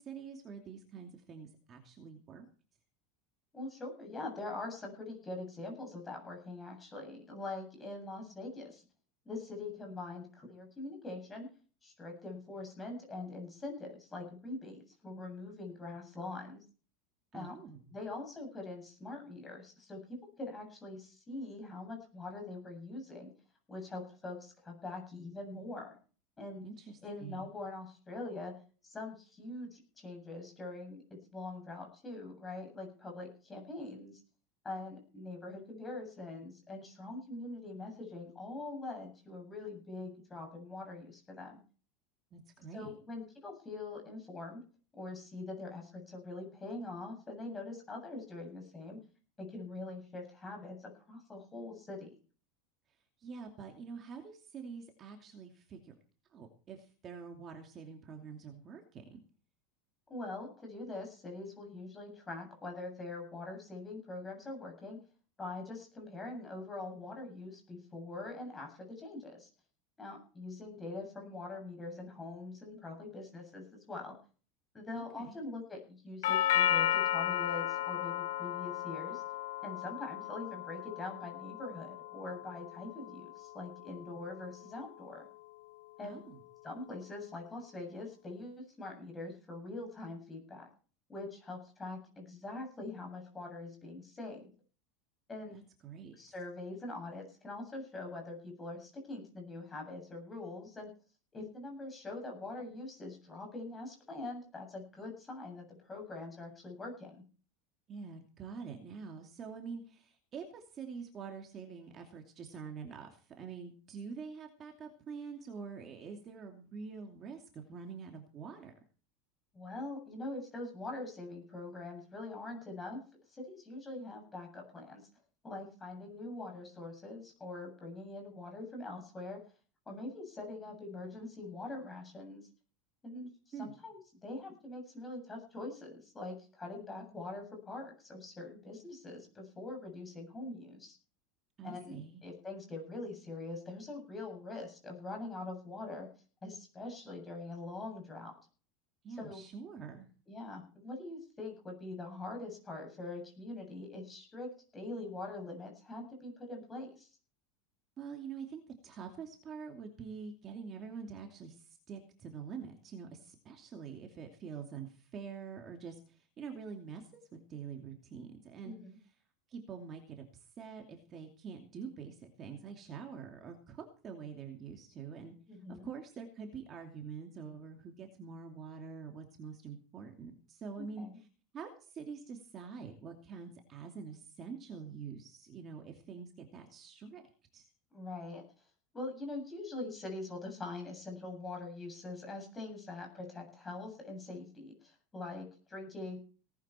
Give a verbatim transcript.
cities where these kinds of things actually worked? Well, sure. Yeah, there are some pretty good examples of that working actually. Like in Las Vegas, the city combined clear communication, strict enforcement, and incentives like rebates for removing grass lawns. Now, Oh, they also put in smart meters so people could actually see how much water they were using, which helped folks cut back even more. And in interesting. Melbourne, Australia, some huge changes during its long drought, too, right? Like public campaigns and neighborhood comparisons and strong community messaging all led to a really big drop in water use for them. That's So, great. when people feel informed or see that their efforts are really paying off and they notice others doing the same, it can really shift habits across a whole city. Yeah, but you know, how do cities actually figure out if their water saving programs are working? Well, to do this, cities will usually track whether their water saving programs are working by just comparing overall water use before and after the changes. Now, using data from water meters in homes and probably businesses as well. They'll Okay. often look at usage compared to targets or maybe previous years, and sometimes they'll even break it down by neighborhood or by type of use, like indoor versus outdoor. And Oh, some places, like Las Vegas, they use smart meters for real time feedback, which helps track exactly how much water is being saved. And that's great. surveys and audits can also show whether people are sticking to the new habits or rules. And if the numbers show that water use is dropping as planned, that's a good sign that the programs are actually working. Yeah, got it now. So, I mean, if a city's water saving efforts just aren't enough, I mean, do they have backup plans or i- is there a real risk of running out of water? Well, you know, if those water saving programs really aren't enough, cities usually have backup plans, like finding new water sources or bringing in water from elsewhere, or maybe setting up emergency water rations. And Hmm. sometimes they have to make some really tough choices, like cutting back water for parks or certain businesses before reducing home use. I And see. if things get really serious, there's a real risk of running out of water, especially during a long drought. Yeah, I'm So, sure. yeah. What do you think would be the hardest part for a community if strict daily water limits had to be put in place? Well, you know, I think the toughest part would be getting everyone to actually stick to the limits, you know, especially if it feels unfair or just, you know, really messes with daily routines. And Hmm. people might get upset if they can't do basic things like shower or cook the way they're used to. And of Hmm. course, there could be arguments over who gets more water or what's most important. So, I mean, Okay. how do cities decide what counts as an essential use, you know, if things get that strict? Right. Well, you know, usually cities will define essential water uses as things that protect health and safety, like drinking.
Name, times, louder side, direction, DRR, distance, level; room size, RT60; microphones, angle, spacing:
voice 1, 0.0-2.5 17.3-17.9 26.6-27.5 42.3-42.9 53.2-56.0 56.3-59.2 74.9-75.4 86.0-86.4 95.5-96.2 107.9-118.7 133.5-133.7 141.6-142.2 149.0-150.1 158.0-168.8 169.5-175.3 175.7-181.0 181.5-187.3 187.5-187.7, right 6 dB, 30° right, 3 dB, 2.6 m, -46 dB
voice 2, 3.5-8.8 9.2-11.5 11.8-16.6 17.3-17.5 17.9-20.0 20.4-23.3 23.7-25.9 26.4-26.6 27.0-28.5 28.8-31.0 31.3-34.2 34.6-41.6 42.7-44.6 44.9-49.0 49.4-52.1 60.1-65.0 65.4-69.5 70.0-74.2 74.7-79.2 79.6-85.3 86.0-86.2 86.6-90.7 91.1-94.5 95.3-95.6 96.2-100.9 101.3-107.2 119.5-123.0 123.3-125.0 125.4-129.4 129.9-132.5 133.0-133.5 133.8-140.9 141.6-146.1 146.4-148.3 149.2-149.4 150.3-157.1 168.6-169.0 175.5-175.9 181.0-181.2 187.9-188.4 188.9-196.2, left 2 dB, 15° left, 2 dB, 7.7 m, -43 dB
Doorbell, 76.2-84.3, left 12 dB, 85° left, 1.4 m, -34 dB
18.5 x 11.5 x 4.5 m, 0.38 s
supercardioid pair, 145°, 0 cm